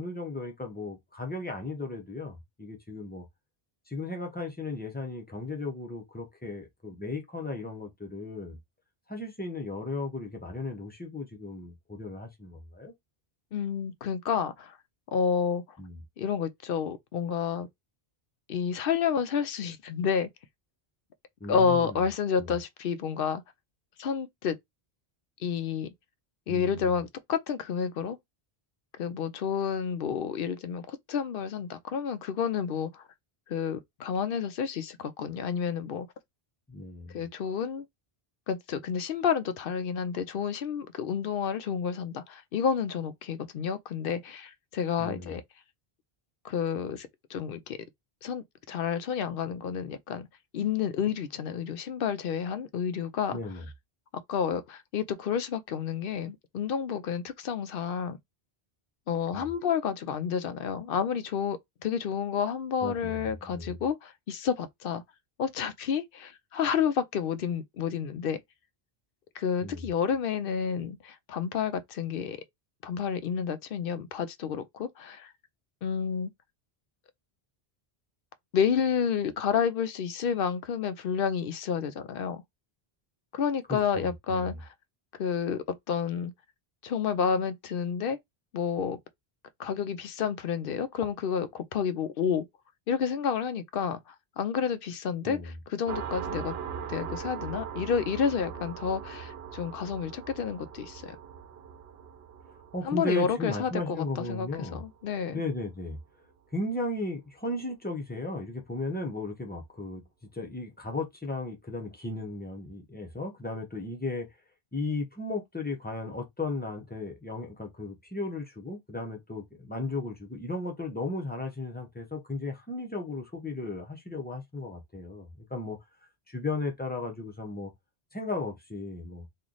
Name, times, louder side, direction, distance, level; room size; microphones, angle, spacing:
voice 1, 0.0-3.2 3.9-8.6 9.1-12.9 15.8-16.0 21.4-22.0 22.4-22.5 26.5-26.8 36.7-37.2 45.0-45.3 53.3-53.7 59.3-59.5 62.8-63.7 69.6-69.8 83.7-84.6 95.2-95.5 102.7-104.8 105.3-106.0 106.5-110.0 110.3-114.3 114.7-125.8 126.3-127.7 128.1-129.3, left 2 dB, 10° left, 0.8 m, -35 dB
voice 2, 13.5-14.8 15.1-15.6 16.2-17.7 18.5-20.3 21.5-23.4 24.0-24.6 25.4-25.9 26.5-28.2 29.0-33.0 33.5-36.1 37.1-37.8 38.5-45.4 46.4-47.8 48.2-50.3 50.5-53.4 54.3-58.2 59.1-65.0 65.4-68.4 69.3-72.4 72.8-75.3 75.8-76.3 78.5-82.4 83.3-84.7 85.2-86.3 86.8-88.2 88.5-89.0 89.6-92.4 92.9-96.6 96.9-101.2 102.8-105.4, left 7 dB, 65° left, 0.7 m, -30 dB
sound 1, 95.9-105.1, right 7 dB, 80° right, 0.9 m, -40 dB
3.1 x 2.5 x 3.9 m
omnidirectional pair, 1.0 m